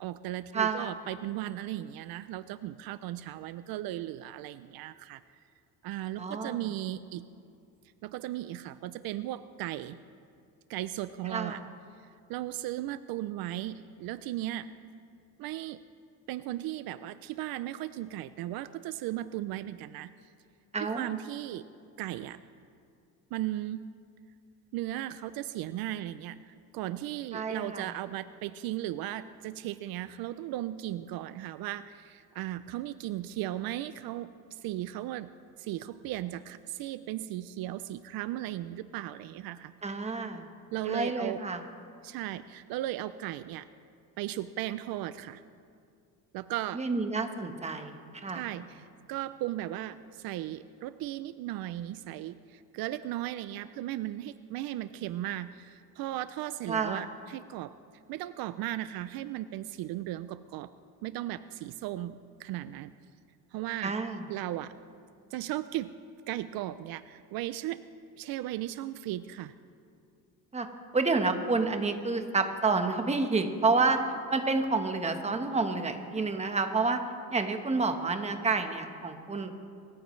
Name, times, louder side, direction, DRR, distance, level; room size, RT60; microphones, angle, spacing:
voice 1, 0.0-5.2 5.8-7.2 8.0-10.0 10.7-11.6 12.3-14.7 15.4-15.8 16.3-20.1 20.8-21.7 22.0-22.4 23.3-23.9 24.7-35.3 35.6-39.7 40.7-41.4 42.0-43.7 44.2-45.4 46.3-46.8 48.3-57.8 58.1-60.7 61.0-62.9 63.5-64.7 65.3-66.0 66.3-69.5, right 14 dB, 75° right, 14 dB, 0.5 m, -36 dB
voice 2, 0.5-0.9 6.2-6.6 11.3-11.6 20.7-21.1 27.3-27.9 39.8-40.5 40.9-41.6 46.7-48.4 56.7-57.1 63.8-64.3 70.5-70.7 70.9-74.0 74.3-77.0 77.3-79.5, right 4 dB, 20° right, 6 dB, 1.1 m, -29 dB
24.5 x 14.5 x 3.2 m, 2.4 s
cardioid pair, 130°, 36 cm